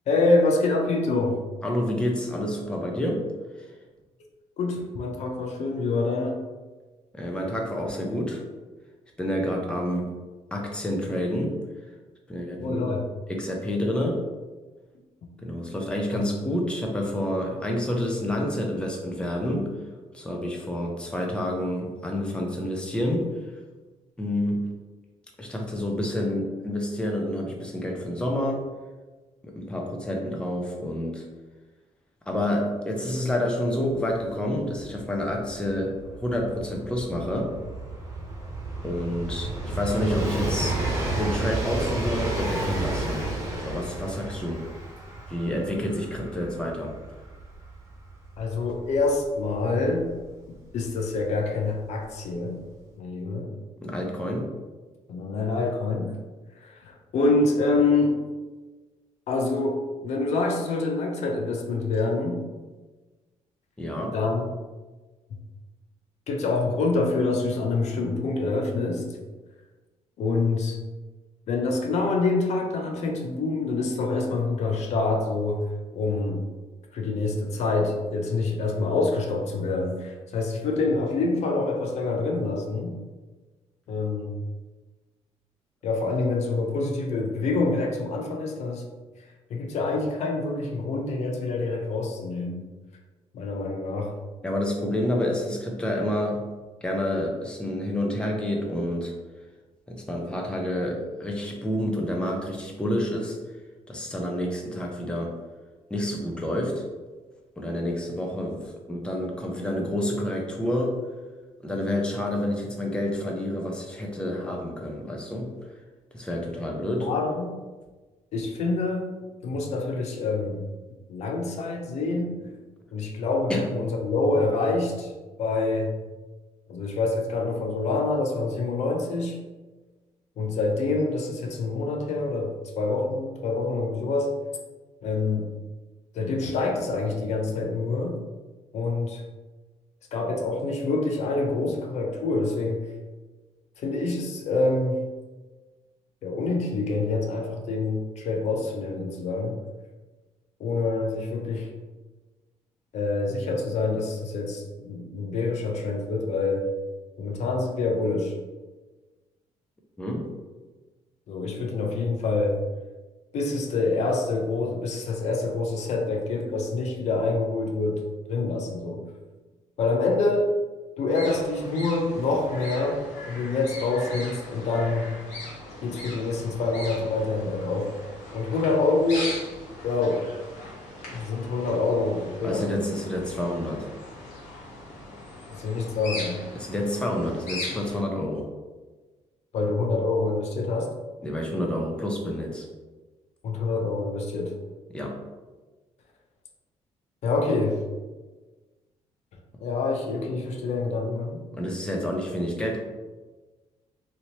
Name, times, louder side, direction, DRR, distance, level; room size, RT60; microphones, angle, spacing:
voice 1, 0.1-1.4 4.6-6.4 12.6-13.1 16.1-16.2 48.4-50.1 50.7-52.6 53.0-53.5 55.1-56.1 56.6-58.3 59.3-62.4 64.1-64.5 66.3-69.2 70.2-70.8 71.5-75.7 75.9-76.4 76.9-83.0 83.9-84.4 85.8-88.8 89.5-92.6 93.3-94.1 117.0-117.6 118.3-119.1 119.4-120.6 121.1-122.3 122.9-125.1 125.4-125.9 126.7-129.4 130.4-134.4 135.0-135.5 136.1-138.2 138.7-139.2 140.1-142.8 143.8-145.0 146.2-149.6 150.6-151.7 152.9-156.7 157.2-158.3 161.3-162.6 163.3-168.0 168.3-169.0 169.8-170.5 171.0-175.1 175.8-177.9 178.3-179.4 179.8-180.2 181.1-182.7 185.5-186.4 189.5-190.9 193.4-194.6 197.2-197.8 199.6-201.4, left 3 dB, 65° left, 2 dB, 0.5 m, -26 dB
voice 2, 1.6-3.2 3.6-3.7 7.1-8.4 9.2-10.1 10.5-11.6 12.3-13.0 13.3-14.2 15.4-19.7 20.1-23.3 24.2-24.7 25.4-28.6 29.4-31.3 32.3-37.6 38.8-40.8 41.1-43.3 43.6-44.6 45.3-46.9 53.8-54.5 63.8-64.1 94.4-96.5 96.8-99.1 99.9-103.6 103.9-105.3 105.9-106.8 107.6-111.0 111.6-115.5 116.1-117.1 123.5-123.6 160.0-160.3 182.4-183.9 186.5-188.5 191.2-192.7 194.9-195.2 201.5-202.8, left 1 dB, 10° left, 0 dB, 0.6 m, -28 dB
Train, 33.9-34.0 34.2-50.8 51.8-51.9, right 2 dB, 20° right, 1.1 m, -32 dB
sound 1, 171.1-188.0, left 2 dB, 90° left, 1.1 m, -39 dB
3.1 x 2.8 x 2.8 m, 1.3 s
cardioid pair, 110°, 12 cm